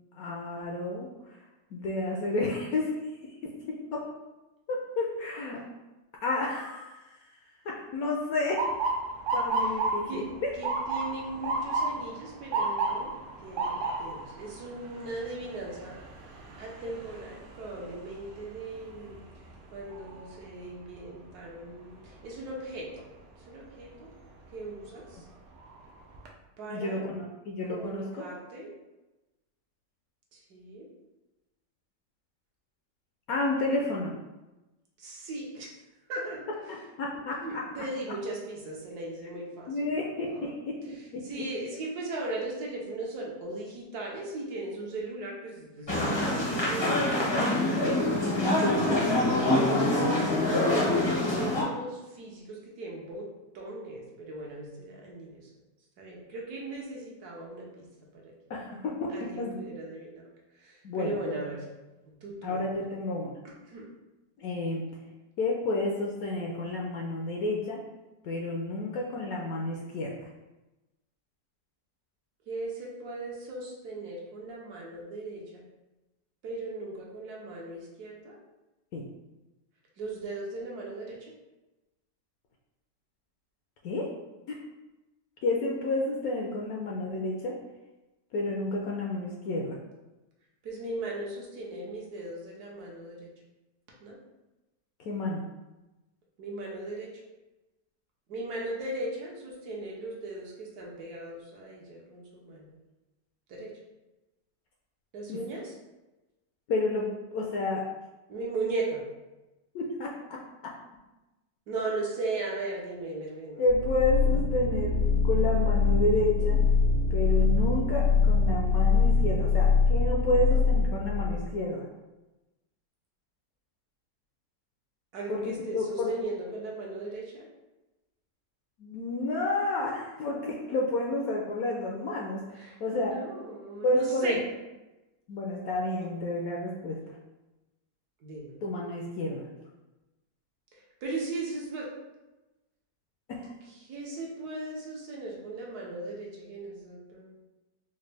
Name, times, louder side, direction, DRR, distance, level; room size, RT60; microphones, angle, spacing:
voice 1, 0.1-1.4 1.7-3.4 3.9-4.0 4.7-5.6 6.2-7.0 7.6-8.6 9.3-10.5 26.7-28.2 33.3-34.1 37.0-37.6 39.7-41.2 47.9-50.1 58.5-59.1 59.4-59.6 60.8-61.4 62.4-63.3 64.4-64.8 65.4-67.8 68.2-70.3 78.9-79.0 83.8-84.1 84.5-84.6 85.4-87.5 88.3-89.8 95.0-95.4 105.3-105.4 106.7-107.9 109.7-110.1 113.6-114.9 115.2-116.6 117.1-121.9 125.3-126.1 128.8-133.1 133.8-134.4 135.3-137.0 138.6-139.4 143.3-143.5, left 2 dB, 70° left, -1 dB, 0.9 m, -30 dB
Motor vehicle (road) / Siren, 8.6-20.5 20.9-21.4 22.1-22.5 24.3-24.6 25.1-25.2 25.6-26.3, right 3 dB, 90° right, 0.6 m, -33 dB
voice 2, 10.6-13.1 13.4-16.0 16.6-19.2 19.7-23.0 23.5-24.1 24.5-25.2 26.6-27.1 27.7-28.7 30.3-30.9 35.0-35.7 36.1-36.4 37.4-39.9 40.3-40.5 41.2-47.4 48.2-49.0 50.4-53.3 53.5-55.5 56.0-58.3 59.1-60.2 60.6-61.6 62.0-62.7 63.4-63.9 72.5-75.6 76.4-78.4 80.0-81.3 90.6-93.3 94.0-94.2 96.4-97.1 98.3-102.8 103.5-103.7 105.1-105.7 108.3-109.0 111.7-113.6 125.1-127.5 132.6-134.4 138.2-138.6 141.0-141.9 143.8-147.4, right 2 dB, 70° right, -3 dB, 1.2 m, -37 dB
sound 1, 45.9-51.6, left 1 dB, 35° left, 0.4 m, -25 dB
sound 2, 113.7-121.5, left 5 dB, 85° left, 1.3 m, -24 dB
4.1 x 2.2 x 3.2 m, 1.0 s
omnidirectional pair, 1.9 m